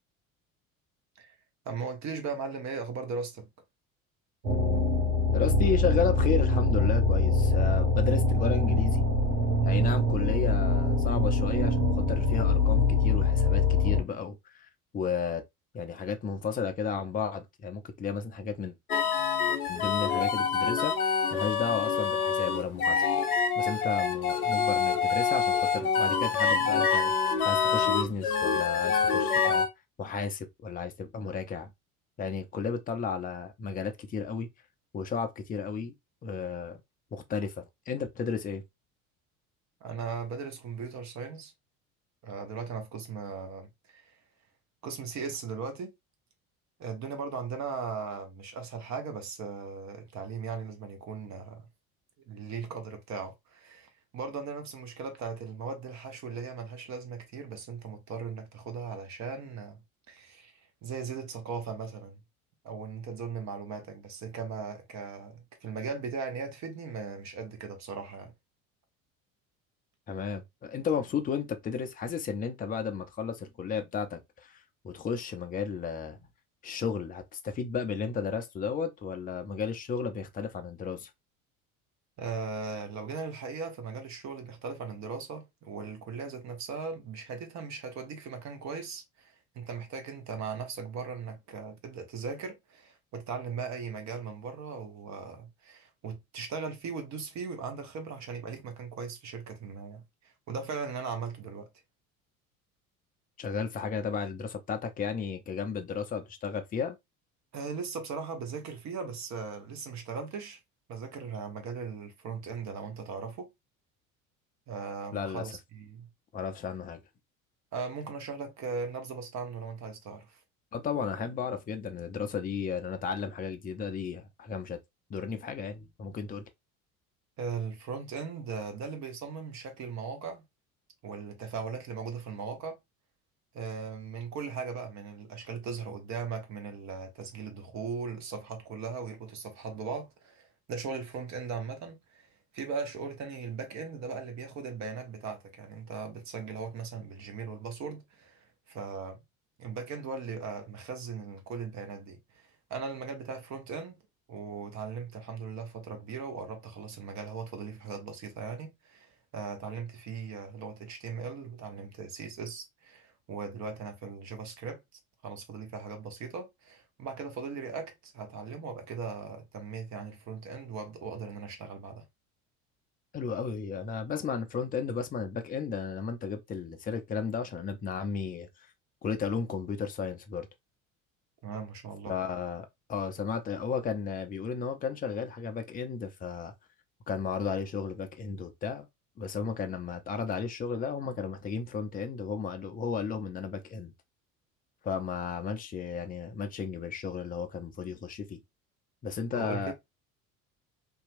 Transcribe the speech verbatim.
اما ما قلتليش بقى يا معلم، ايه اخبار دراستك؟ دراستي شغالة بخير الحمد لله كويس. آه، بدرس تجارة إنجليزي. أي نعم، كلية صعبة شوية عشان خاطر فيها أرقام كتير وحسابات كتير بقى و... و... يعني حاجات منفصلة كده عن بعض. يعني ممكن تلاقي مثلا حاجات من ضمن الحاجات اللي بتدرسها ملهاش دعوة أصلا بالحساب ولا المحاسبة، بس أنت م- مجبر إنك تدرسها عشان خاطر بعد كده تحدد بقى أنت عايز تخش بيزنس ولا عايز تخش تبقى محاسب ولا عايز تبقى مراجع. يعني الكلية بتطلع على مجالات كتير قوي وشعب كتير قوي آه، مختلفة. أنت بتدرس إيه؟ انا بدرس كمبيوتر ساينس. دلوقتي انا في قسم آه، قسم سي اس دلوقتي. الدنيا برضو عندنا مش اسهل حاجة، بس آه، التعليم يعني لازم أن يكون آه، ليه القدر بتاعه. برضو عندنا نفس المشكلة بتاعت المواد الحشو اللي هي ملهاش لازمة كتير، بس انت مضطر انك تاخدها علشان آه، زي زيادة ثقافة مثلا، او ان انت تزود من معلوماتك. بس كما ك... في المجال بتاعي ان هي تفيدني، ما مش قد كده بصراحة يعني. تمام. أنت مبسوط وأنت بتدرس؟ حاسس إن أنت بعد ما تخلص الكلية بتاعتك وتخش مجال آه، الشغل هتستفيد بقى باللي أنت درسته دوت، ولا مجال الشغل بيختلف عن الدراسة؟ آه لو جينا للحقيقة، في مجال الشغل بيختلف عن الدراسة، والكلية ذات نفسها بشهادتها مش هتوديك في مكان كويس. انت محتاج انت مع نفسك بره انك آه، تبدأ تذاكر وتتعلم بقى اي مجال من بره و... آه، وتشتغل فيه وتدوس فيه ويبقى عندك خبرة عشان يبقى ليك مكان كويس في شركة ما يعني. وده فعلا اللي انا عملته دلوقتي. شغال في حاجة تبع الدراسة بتاعتك يعني كجنب الدراسة تشتغل فيها؟ آه لسه بصراحة بذاكر فيها، بس آه لسه مشتغلتش. بذاكر مجال الفرونت اند لو انت تعرفه. آه لا بخلص للأسف، فيه. معرفش عنه حاجة. آه ممكن اشرح لك آه، نبذة بسيطة عنه لو انت عايز تعرف. اه طبعا أحب أعرف جدا إن الدراسة دي إن أنا أتعلم حاجة جديدة دي حاجة مش هتضرني في حاجة، يعني ممكن تقولي. الفرونت اند ده اللي بيصمم شكل المواقع والتفاعلات اللي موجودة في المواقع. آه، من كل حاجة بقى، من الأشكال اللي تظهر قدامك، من تسجيل الدخول، الصفحات كلها ويربط الصفحات ببعض. ده شغل الفرونت اند عامة. في بقى شغل تاني الباك اند، ده بقى اللي بياخد البيانات بتاعتك. يعني انت بتسجل اهوت مثلا بالجيميل والباسورد، فالباك اند هو اللي يبقى مخزن كل البيانات دي. انا المجال بتاعي فرونت اند، واتعلمت الحمد لله فترة كبيرة وقربت اخلص المجال. هو فاضل لي في حاجات بسيطة يعني. آه، اتعلمت فيه آه، لغة إتش تي إم إل، واتعلمت سي إس إس، ودلوقتي انا في الجافا سكريبت. خلاص فاضل لي فيها حاجات بسيطة. وبعد كده فاضل لي رياكت هتعلمه، وابقى كده تميت يعني الفرونت اند، وأبدأ- واقدر ان انا اشتغل بعدها. حلو قوي. أنا بسمع عن الفرونت إند وبسمع عن الباك إند. أنا لما أنت جبت سير الكلام ده عشان أنا ابن عمي كلية علوم كمبيوتر ساينس برضه. تمام، ما شاء ف الله. اه سمعت هو كان بيقول ان هو كان شغال حاجه باك اند، ف وكان معروض عليه شغل باك اند وبتاع. بس هما كان لما اتعرض عليه الشغل ده هما كانوا محتاجين فرونت اند، وهم قالوا وهو قال لهم ان انا باك اند. فما عملش يعني ماتشنج بالشغل اللي هو كان المفروض يخش فيه. بس انت هو الفكرة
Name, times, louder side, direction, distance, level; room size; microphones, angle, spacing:
voice 1, 1.6-3.5 39.8-41.5 42.2-44.2 44.8-45.9 46.8-51.7 52.3-59.8 60.1-60.5 60.8-62.2 62.6-68.3 82.2-101.7 107.5-110.6 110.9-113.5 114.7-116.1 117.7-120.4 127.4-130.4 131.0-132.8 133.5-142.3 142.5-149.2 149.6-154.0 154.3-164.8 165.2-172.0 181.4-182.2 199.3-199.7, right 5 dB, 40° right, 0.9 m, -38 dB
sound 1, 4.4-14.0, left 3 dB, 90° right, 1.0 m, -24 dB
voice 2, 5.3-9.0 9.6-15.4 15.7-18.7 19.7-23.0 23.6-27.1 27.4-29.7 30.0-31.7 32.2-34.5 34.9-35.9 36.2-36.8 37.1-38.6 70.1-76.2 76.6-81.1 103.4-107.0 115.1-115.5 116.3-117.0 120.7-124.8 125.1-126.5 173.1-178.7 179.0-180.5 182.1-186.5 187.1-188.9 189.2-193.9 194.8-198.4 199.0-199.7, left 6 dB, 20° left, 0.5 m, -33 dB
sound 2, 18.9-29.7, left 6 dB, 90° left, 0.5 m, -26 dB
2.8 x 2.3 x 2.5 m
hypercardioid pair, 65°, 42 cm